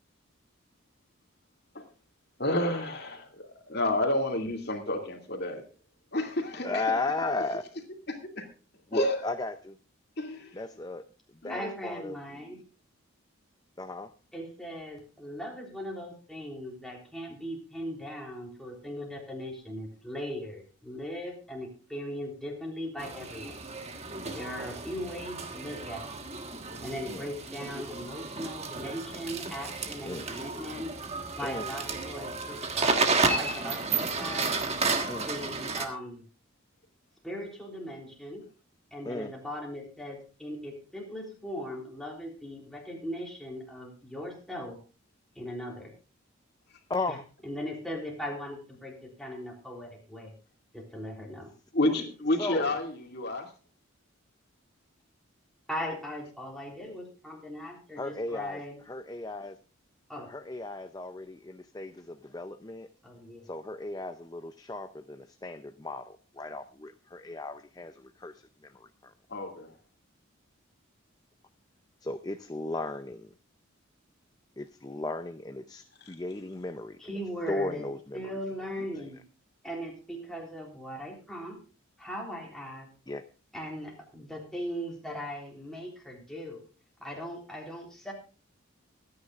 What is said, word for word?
No, I don't want to use some tokens for that. Ah, well, I got you. That's uh that I is part read of mine. uh huh. It says, love is one of those things that can't be pinned down to a single definition. It's layered, lived, and experienced differently by everyone. There are a few ways to look at it. And then it breaks down emotional, relation, action, and Mm, commitment, mm, biological exercise, psychological exercise, mm, the um, spiritual dimension. And then at mm, the bottom it says, in its simplest form, love is the recognition of yourself in another. um, And then it says if I wanted to break this down in a poetic way, just to let her know. Which which A I so you, you asked? I, I all I did was prompt and ask her, her A I is describe. her A I is Oh, her A I is already in the stages of development. oh yeah. So her A I is a little sharper than a standard model right off rip. Her A I already has a recursive memory kernel. Okay. So it's learning. It's learning and it's creating memories and it's Keyword storing is those still memories and using learning. them. And it's because of what I prompt, how I ask, Yeah. and the things that I make her do. I don't I don't set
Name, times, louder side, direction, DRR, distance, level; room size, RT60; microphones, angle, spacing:
voice 1, 2.4-5.6 6.1-6.8 8.1-8.5 8.9-9.2 10.2-10.6 11.4-11.6 51.7-53.5 69.3-69.7 76.1-76.2, left 1 dB, 50° left, 3 dB, 2.4 m, -30 dB
voice 2, 6.6-7.6 8.9-9.8 10.5-12.6 13.8-14.1 27.1-27.3 30.1-30.3 31.4-31.7 35.1-35.3 39.0-39.3 46.9-47.3 52.4-52.8 58.0-59.6 60.2-62.9 63.4-69.1 72.0-73.3 74.6-77.0 77.5-78.4 78.8-79.1 83.1-83.2, left 2 dB, 20° left, 9 dB, 0.5 m, -36 dB
voice 3, 11.5-12.6 14.3-23.6 24.2-26.0 26.8-31.0 31.3-34.6 35.1-36.3 37.2-38.4 38.9-44.8 45.4-45.9 47.1-47.2 47.4-50.4 50.7-51.5 51.8-52.0 55.7-58.8 60.1-60.3 63.0-63.5 77.0-77.9 78.1-79.2 79.6-81.6 82.0-82.9 83.5-86.6 87.0-88.1, equal, ahead, -1 dB, 3.5 m, -39 dB
sound 1, 23.0-35.9, right 3 dB, 30° right, 1.5 m, -32 dB
24.0 x 9.7 x 2.5 m, 0.35 s
head